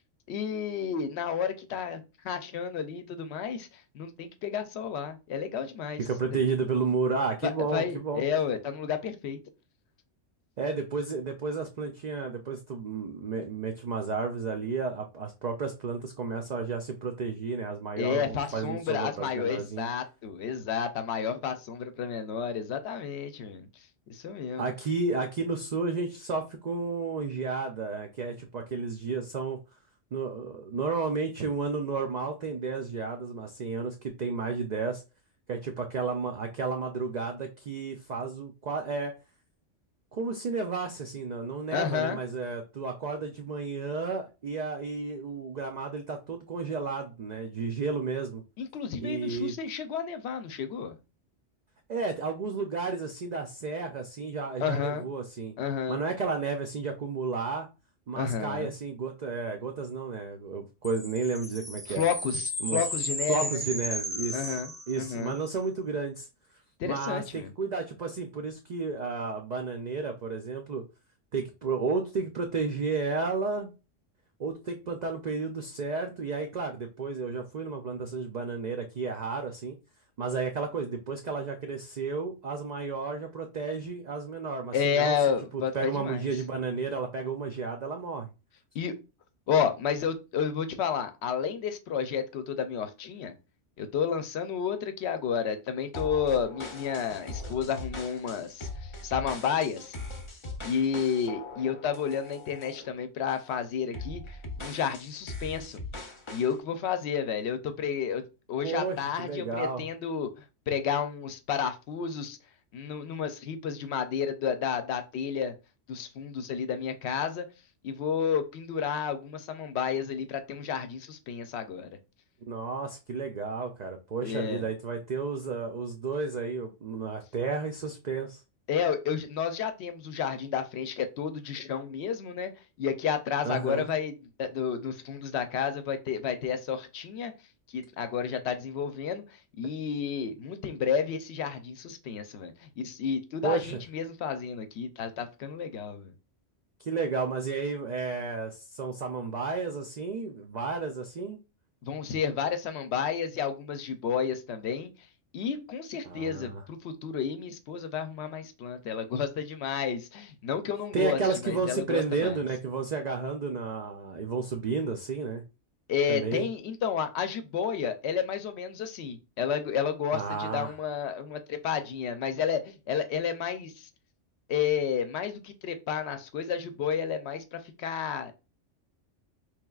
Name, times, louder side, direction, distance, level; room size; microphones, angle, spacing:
voice 1, 0.3-6.0 6.3-6.4 7.4-9.4 18.0-23.7 24.1-24.7 41.7-42.2 48.6-51.0 54.6-55.1 55.6-56.0 58.2-58.7 61.9-63.6 64.3-64.7 65.0-65.4 66.8-67.5 84.7-86.3 88.7-89.0 89.5-93.3 93.8-100.0 100.6-104.2 104.6-105.8 106.3-108.2 108.5-112.4 112.7-115.5 115.9-117.5 117.8-121.9 124.2-124.7 128.7-132.5 132.8-134.1 134.4-137.3 137.7-146.1 151.8-154.9 155.3-162.4 165.9-173.9 174.5-178.3, left 7 dB, 65° left, 0.8 m, -31 dB
voice 2, 6.0-8.2 10.6-19.9 24.6-29.6 30.1-35.0 35.5-39.1 40.1-48.4 49.0-49.6 51.9-55.5 55.9-57.7 58.1-62.0 62.6-62.9 63.3-64.6 64.9-66.3 66.8-70.8 71.3-73.7 74.4-79.8 80.2-85.2 85.5-88.3 108.6-109.8 122.5-128.4 133.4-133.9 143.4-143.8 146.8-151.4 156.0-156.6 160.9-165.4 166.1-166.5 170.1-170.7, right 4 dB, 60° right, 0.4 m, -32 dB
sound 1, 60.8-65.5, equal, ahead, 0.8 m, -34 dB
sound 2, 95.9-102.9 103.3-103.5 103.9-106.5, left 2 dB, 35° left, 0.5 m, -41 dB
4.8 x 3.0 x 2.3 m
omnidirectional pair, 1.2 m